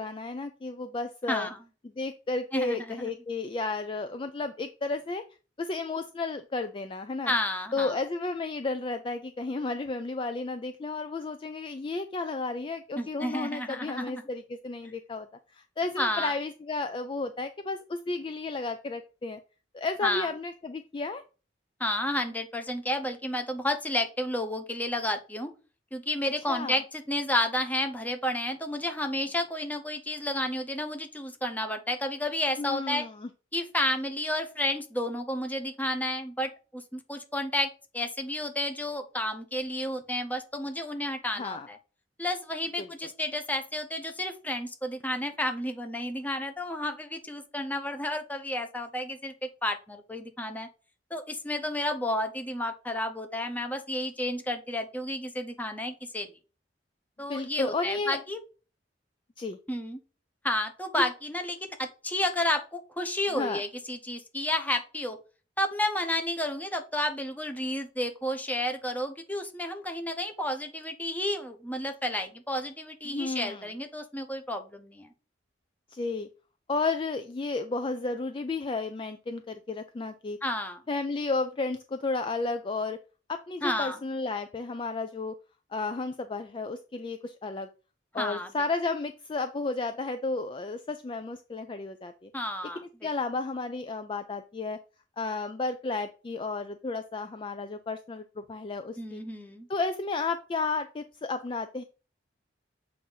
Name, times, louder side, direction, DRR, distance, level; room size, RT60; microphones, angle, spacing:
voice 1, 0.0-1.5 2.0-5.2 5.6-7.3 7.7-19.4 19.7-21.2 26.5-26.8 32.6-33.3 41.3-41.7 42.8-42.9 57.3-58.2 59.4-59.6 61.0-61.1 63.3-63.6 73.0-73.6 75.9-76.3 76.7-80.4 80.9-83.0 83.3-85.3 85.7-87.7 88.1-92.3 92.8-94.8 95.2-99.2 99.7-101.8, left 3 dB, 25° left, 8 dB, 0.3 m, -32 dB
voice 2, 1.3-1.6 2.5-3.1 7.3-8.0 13.0-14.1 16.0-16.3 20.0-20.3 21.8-25.5 25.9-33.0 33.5-41.8 42.2-50.7 51.1-56.3 57.2-58.4 59.7-60.0 60.4-65.2 65.6-75.1 80.4-80.8 83.6-84.0 88.2-88.5 92.3-92.8 99.0-99.7, left 1 dB, 10° left, 6 dB, 0.8 m, -31 dB
7.6 x 2.6 x 5.4 m, 0.35 s
head